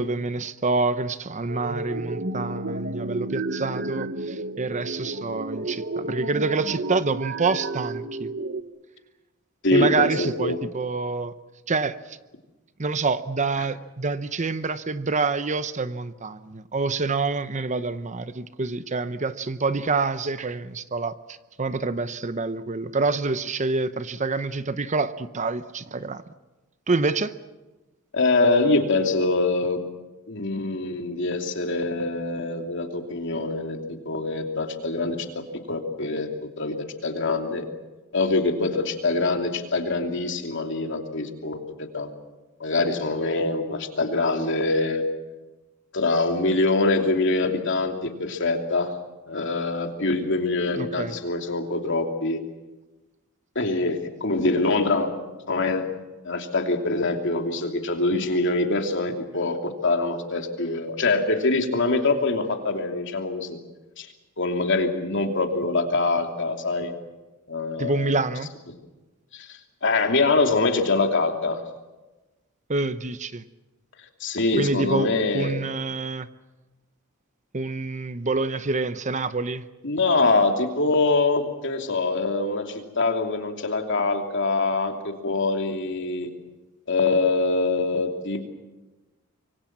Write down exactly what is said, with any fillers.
dove me ne sto, che ne sto al mare, in montagna, bello piazzato, e il resto sto in città. Perché credo che la città dopo un po' stanchi. E Sì, magari penso se poi anch'io. tipo, cioè, non lo so, da, da dicembre a febbraio sto in montagna, o se no me ne vado al mare, tutto così, cioè mi piazzo un po' di case, poi sto là. Secondo me potrebbe essere bello quello. Però se dovessi scegliere tra città grande e città piccola, tutta la vita città grande. Tu invece? Eh, io penso mm, di essere della tua opinione, del tipo che tra città grande e città piccola preferire tutta la vita città grande. È ovvio che poi tra città grande e città grandissima lì è un altro discorso, che tra- magari secondo me una città grande tra un milione e due milioni di abitanti è perfetta, eh, più di due milioni di Ok. abitanti secondo me sono un po' troppi. E, come dire, Londra, secondo me, è una città che, per esempio, visto che c'ha dodici milioni di persone, ti può portare uno stress più veloce. Cioè, preferisco una metropoli ma fatta bene, diciamo così, con magari non proprio la calca, sai? Tipo un Eh, Milano? questo qui. Eh, a Milano, secondo me, c'è già la calca. Eh, dici. Sì, Quindi secondo tipo un, me. eh, un Bologna-Firenze, Napoli? No, tipo, che ne so, eh, una città dove non c'è la calca, anche fuori, eh, ti-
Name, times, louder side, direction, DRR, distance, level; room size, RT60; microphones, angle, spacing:
voice 1, 0.0-8.3 9.7-11.3 11.7-12.2 12.8-26.2 26.9-27.3 50.7-51.1 67.8-68.5 72.7-73.4 74.6-76.3 77.5-79.6, right 3 dB, 35° right, 13 dB, 0.8 m, -27 dB
sound 1, 1.5-8.6, right 2 dB, 55° right, 1.2 m, -32 dB
voice 2, 9.6-10.6 13.6-13.7 28.1-29.8 30.3-33.8 34.0-36.3 36.6-36.7 37.0-37.7 38.1-42.1 42.6-45.0 45.9-48.9 49.3-52.4 53.5-55.1 55.5-55.9 56.2-63.6 64.0-64.1 64.4-66.9 67.5-68.2 69.3-71.6 74.2-75.5 79.8-86.3 86.9-88.5, left 3 dB, 60° left, 4 dB, 2.9 m, -24 dB
25.5 x 23.5 x 7.4 m, 1.1 s
head